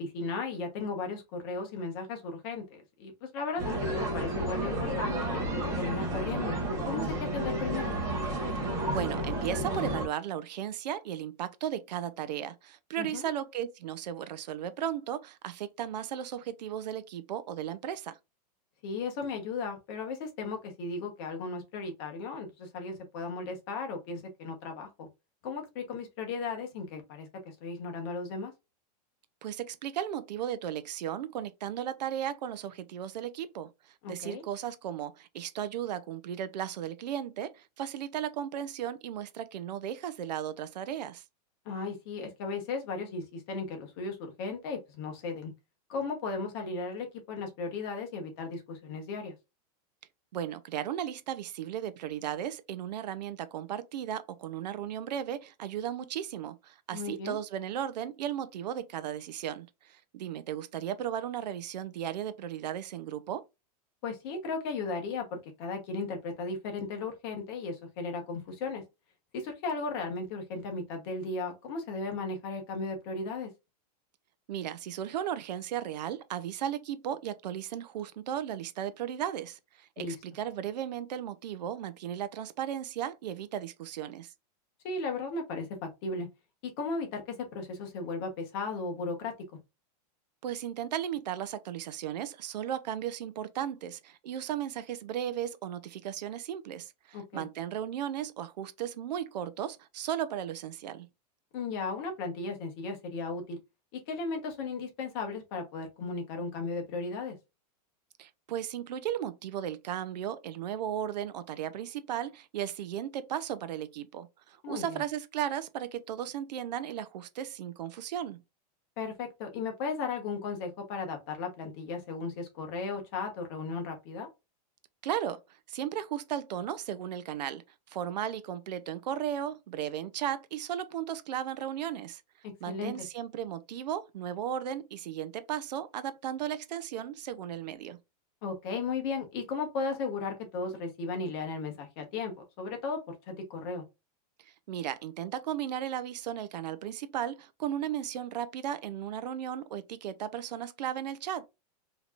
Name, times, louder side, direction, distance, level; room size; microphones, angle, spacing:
voice 1, 0.0-5.5 5.8-6.6 6.8-7.9 13.0-13.3 18.8-25.1 25.4-28.5 34.0-34.4 41.6-45.5 45.9-49.3 56.9-57.4 64.0-68.8 69.3-73.5 80.0-80.1 84.8-86.3 86.6-89.3 97.1-97.5 101.5-103.6 104.1-107.3 114.6-115.0 119.0-124.3 132.7-133.1 138.4-143.8, left 4 dB, 35° left, 1.1 m, -36 dB
sound 1, 3.6-10.1, right 1 dB, 15° right, 1.0 m, -31 dB
voice 2, 8.6-18.2 29.4-33.7 34.1-41.2 50.3-63.4 74.5-84.3 90.4-101.1 108.2-118.4 125.0-125.4 125.7-127.6 127.9-132.2 132.6-138.0 144.7-151.5, right 10 dB, 90° right, 0.6 m, -35 dB
4.3 x 2.9 x 2.4 m
supercardioid pair, 175°, 21 cm